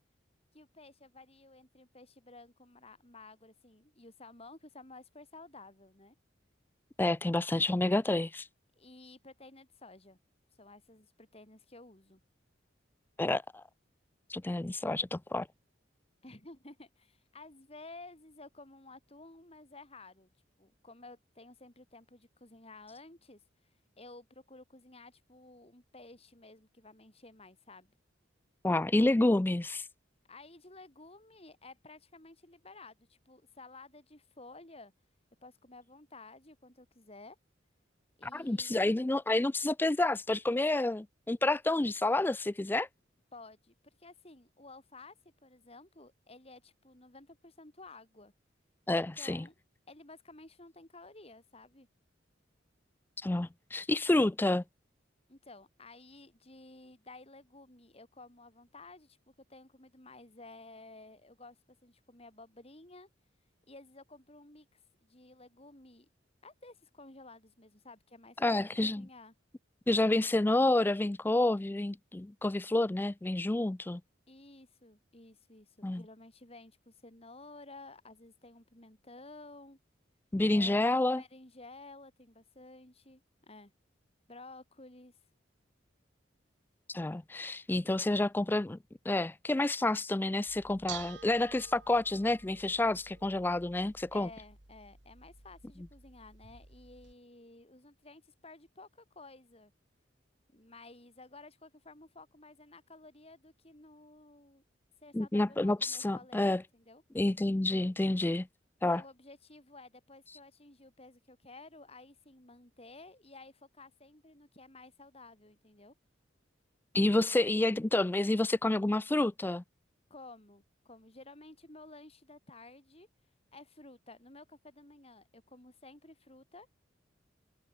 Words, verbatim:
Que o peixe, eu vario entre o peixe branco magro, assim, e o salmão, que o salmão é super saudável, né? É, tem bastante ômega três. E proteína de soja. São essas as proteínas que eu uso. É, proteína de soja, tô fora. Às vezes eu como um atum, mas é raro. Tipo, como eu tenho sempre tempo de cozinhar antes, eu procuro cozinhar, tipo, um peixe mesmo que vai me encher mais, sabe? Tá, e legumes? Aí de legume é praticamente liberado. Tipo, salada de folha, eu posso comer à vontade, o quanto eu quiser. Ah, não precisa, aí, E não, aí não precisa pesar. Você pode comer um pratão de salada se você quiser. pode. Porque assim, o alface, por exemplo, ele é tipo noventa por cento água. É, sim. Então, ele basicamente não tem caloria, sabe? Ah. E fruta? Então, aí de daí legume eu como à vontade, tipo, o que eu tenho comido mais é. Eu gosto bastante de comer abobrinha. E às vezes eu compro um mix de legume, ah, desses congelados mesmo, sabe? Que é mais Ah, fácil de que já, cozinhar. que já vem cenoura, vem couve, vem couve-flor, né? Vem junto. Isso, isso, isso. Ah. Geralmente vem, tipo, cenoura, às vezes tem um pimentão, é, Berinjela. berinjela, tem bastante, é, brócolis. Tá. E então você já compra. É, que é mais fácil também, né? Se você comprar. É daqueles pacotes, né? Que vem fechados, que é congelado, né? Que você compra. É, é, é mais fácil de cozinhar, né? E os nutrientes perdem pouca coisa. Mas agora, de qualquer forma, o foco mais é na caloria do que no ser Na, saudável, na como eu opção. falei, É, entendeu? entendi, entendi. O Tá. objetivo é, depois que eu atingir o peso que eu quero, aí sim manter e aí focar sempre no que é mais saudável, entendeu? E você. E aí, então, mas e você come alguma fruta? Como? Como? Geralmente meu lanche da tarde é fruta. No meu café da manhã eu como sempre fruta.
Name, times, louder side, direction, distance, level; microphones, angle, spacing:
voice 1, 0.5-6.2 8.8-10.2 10.6-12.2 16.2-20.3 20.6-23.4 24.0-27.9 30.3-34.9 35.4-37.4 38.2-38.8 43.3-43.7 44.0-45.1 45.4-48.3 49.0-49.5 49.9-51.9 55.3-63.1 63.7-66.1 66.4-68.6 68.8-69.3 74.3-79.8 80.5-80.9 81.2-83.7 84.3-85.2 94.1-99.7 100.5-104.6 105.0-107.0 108.2-108.3 108.8-115.9 120.1-123.1 123.5-126.7, left 2 dB, 30° left, 4.3 m, -53 dB
voice 2, 7.0-8.5 13.2-13.6 14.3-15.5 28.6-29.9 38.2-42.9 48.9-49.5 53.2-54.6 68.4-69.1 69.9-74.0 75.8-76.0 80.3-81.2 86.9-88.8 89.1-94.3 105.1-106.6 107.1-108.5 108.8-109.0 116.9-119.6, left 2 dB, 10° left, 0.3 m, -29 dB
Bell / Dishes pots and pans, 90.5-97.1, right 8 dB, 70° right, 2.5 m, -51 dB
head